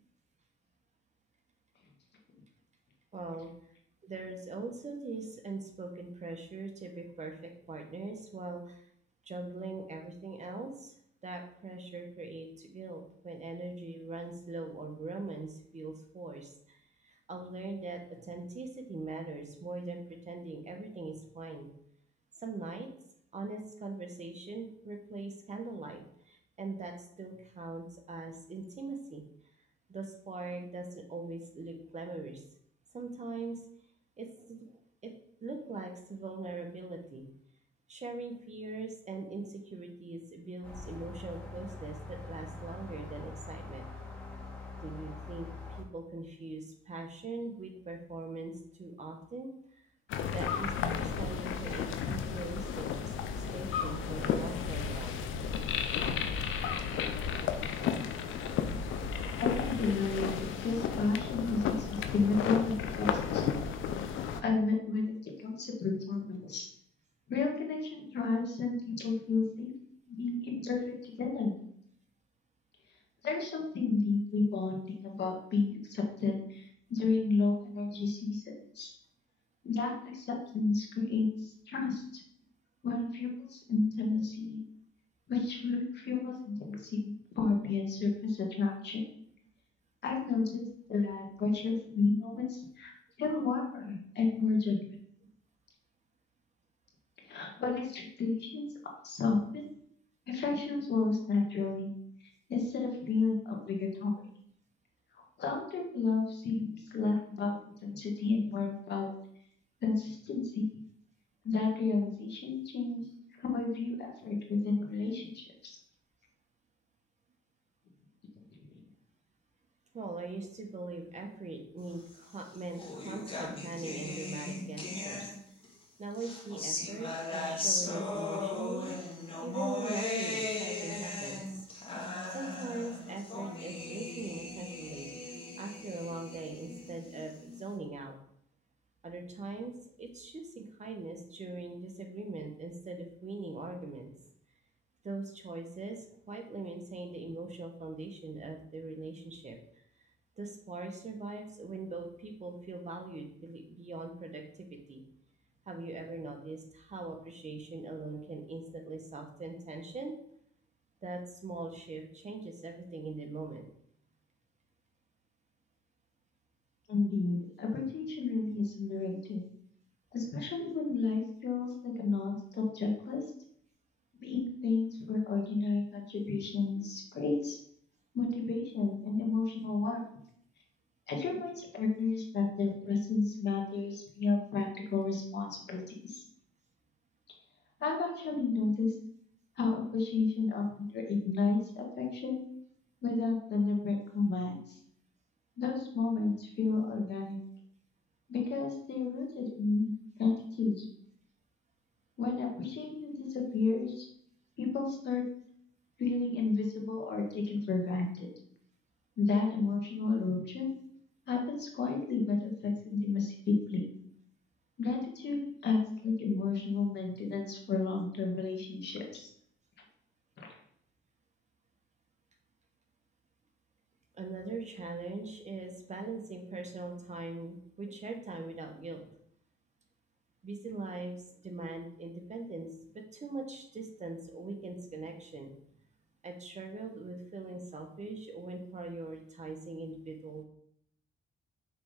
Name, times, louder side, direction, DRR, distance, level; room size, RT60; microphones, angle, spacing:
voice 1, 3.1-3.5 4.0-8.9 9.2-10.9 11.2-21.7 22.4-22.9 23.3-29.2 29.9-32.4 32.9-33.6 34.2-35.1 35.4-37.3 37.9-43.8 44.8-45.5 45.8-49.5 50.3-53.1 53.5-55.2 77.9-78.0 119.9-125.3 126.0-128.9 129.4-131.7 132.3-138.2 139.0-144.1 145.0-149.6 150.4-155.0 155.7-160.1 161.0-163.7 224.1-229.1 230.4-235.5 236.2-240.4, right 3 dB, 35° right, 4 dB, 1.2 m, -42 dB
sound 1, 40.6-45.8, left 3 dB, 5° left, 2.0 m, -44 dB
sound 2, 50.1-64.4, left 7 dB, 80° left, 0.6 m, -33 dB
voice 2, 59.4-63.5 64.4-66.7 67.3-69.7 70.1-71.5 73.2-78.4 78.8-78.9 79.6-82.2 82.8-84.6 85.3-89.0 90.0-94.9 97.3-99.6 100.3-101.9 102.5-104.2 105.1-109.1 109.8-110.7 111.4-113.0 113.4-115.8 166.9-169.4 170.1-173.2 174.2-177.6 178.1-180.0 181.1-186.2 187.8-188.9 189.6-192.4 193.0-194.6 195.6-197.4 198.3-200.9 202.2-204.1 204.6-205.2 206.0-208.3 209.2-210.7 211.3-213.8 214.8-219.3 220.4-220.5, left 4 dB, 60° left, 1 dB, 1.7 m, -32 dB
sound 3, 122.2-125.7 126.1-137.6, left 3 dB, 25° left, 1.6 m, -38 dB
6.0 x 3.5 x 4.9 m, 0.65 s
cardioid pair, 90°, 20 cm